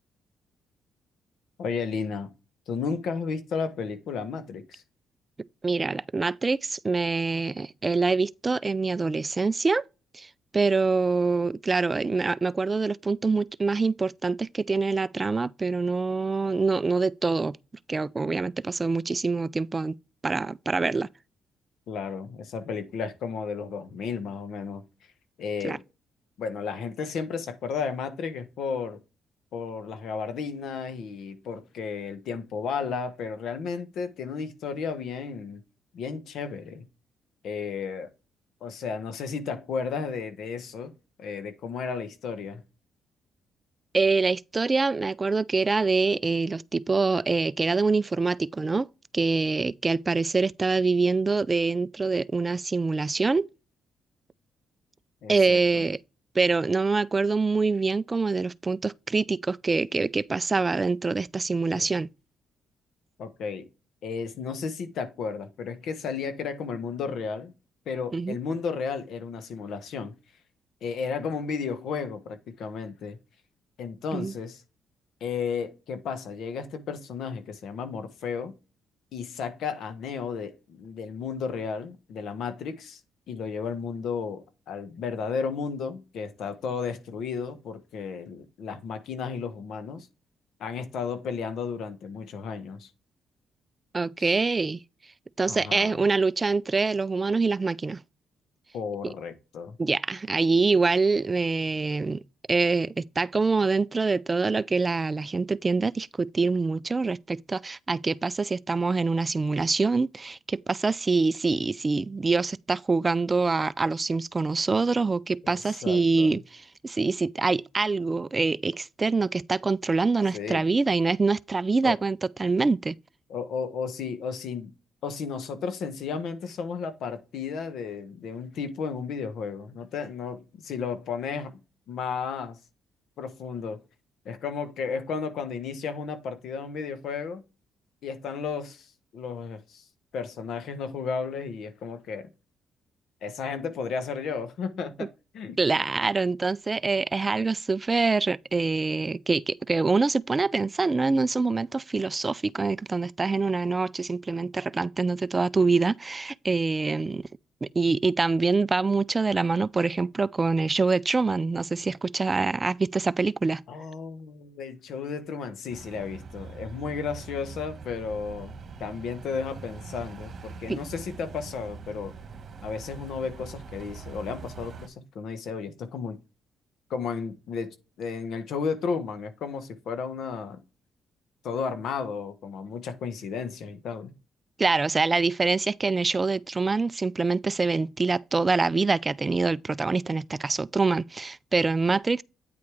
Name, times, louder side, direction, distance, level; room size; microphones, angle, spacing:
voice 1, 1.6-2.3 2.7-4.8 21.9-24.8 25.4-25.8 26.4-29.0 29.5-35.6 35.9-36.8 37.4-38.1 38.6-40.9 41.2-42.6 55.2-55.8 61.7-61.9 63.2-63.7 64.0-67.5 67.9-70.1 70.8-73.2 73.8-74.6 75.2-78.6 79.1-83.0 83.3-90.1 90.6-92.9 94.2-94.3 95.5-96.1 98.7-99.8 115.4-116.3 120.3-120.6 121.8-122.0 123.3-124.7 125.0-131.6 131.9-132.6 133.2-133.8 134.2-137.4 138.0-138.9 139.1-139.8 140.1-142.3 143.2-145.6 163.7-172.1 172.6-176.2 176.9-180.6 181.4-184.1, left 5 dB, 75° left, 1.3 m, -33 dB
voice 2, 5.6-9.8 10.1-17.6 17.9-20.0 20.2-21.1 25.6-25.8 43.9-48.9 49.1-53.5 55.3-56.0 56.4-62.1 68.1-68.4 74.1-74.3 93.9-94.8 95.4-98.0 99.8-102.2 102.5-122.9 145.6-157.2 157.6-163.6 170.7-170.8 184.6-192.2, right 4 dB, 25° right, 0.3 m, -25 dB
sound 1, 165.7-174.9, right 4 dB, 50° right, 1.4 m, -43 dB
9.4 x 4.8 x 3.4 m
cardioid pair, 90°, 0 cm